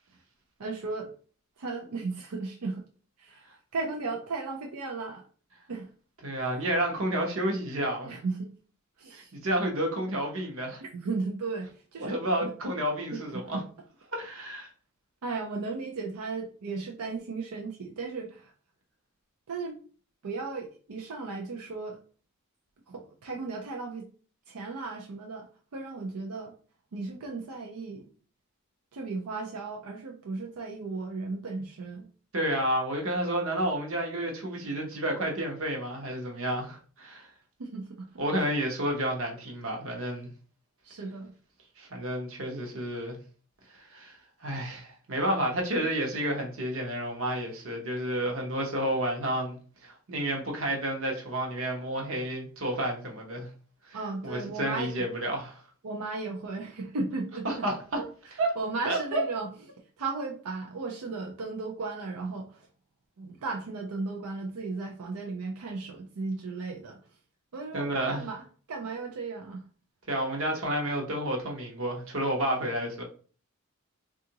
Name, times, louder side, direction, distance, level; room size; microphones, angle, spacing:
voice 1, 0.6-1.1 1.6-2.8 3.2-5.2 5.7-5.9 8.1-8.5 9.0-9.3 10.8-12.5 13.1-13.6 15.2-18.5 19.5-19.7 20.2-22.0 22.9-24.1 24.5-26.5 26.9-28.1 28.9-32.0 37.6-38.4 40.8-41.3 53.9-55.1 55.8-57.7 58.0-59.5 60.0-62.7 63.2-67.2 67.5-68.4 68.7-69.6, right 3 dB, 85° right, 0.5 m, -35 dB
voice 2, 6.2-8.1 9.1-10.8 12.0-13.6 14.1-14.7 32.3-37.3 38.2-40.3 41.8-43.2 43.7-53.5 53.9-54.0 54.2-55.6 57.4-57.7 58.4-58.5 58.8-59.2 67.7-68.2 70.1-73.0, right 1 dB, 60° right, 0.9 m, -30 dB
3.7 x 2.4 x 2.8 m
head